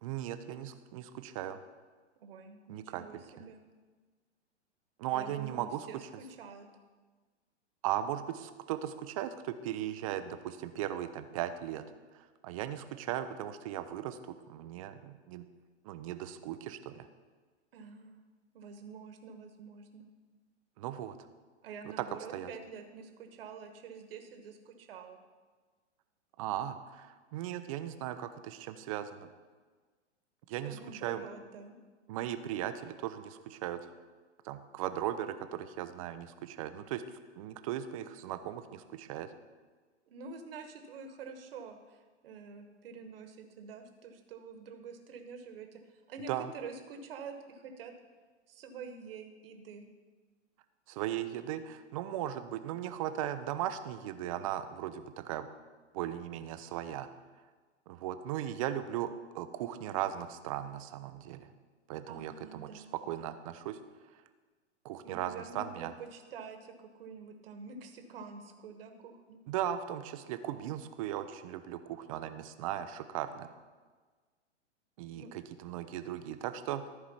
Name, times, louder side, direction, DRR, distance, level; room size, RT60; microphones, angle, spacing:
voice 1, 0.0-1.6 2.7-3.2 5.0-5.9 7.8-11.8 12.4-15.4 15.9-17.1 20.8-21.2 22.0-22.1 22.3-22.5 26.4-29.3 30.5-31.3 32.1-33.8 34.4-37.0 37.4-39.3 46.3-46.5 50.9-55.5 55.9-57.1 57.9-59.1 59.3-61.5 61.9-63.8 64.8-65.9 69.5-73.5 75.0-76.9, right 11 dB, 30° right, 10 dB, 0.5 m, -37 dB
voice 2, 2.2-3.6 5.1-6.7 17.7-18.2 18.5-20.1 21.6-25.2 30.6-31.7 40.1-42.0 42.2-45.8 46.1-47.9 48.5-49.9 62.1-63.0 65.0-69.4 75.1-75.3, right 5 dB, 50° right, 6 dB, 1.4 m, -47 dB
14.0 x 4.9 x 5.7 m, 1.4 s
figure-of-eight pair, 110°, 36 cm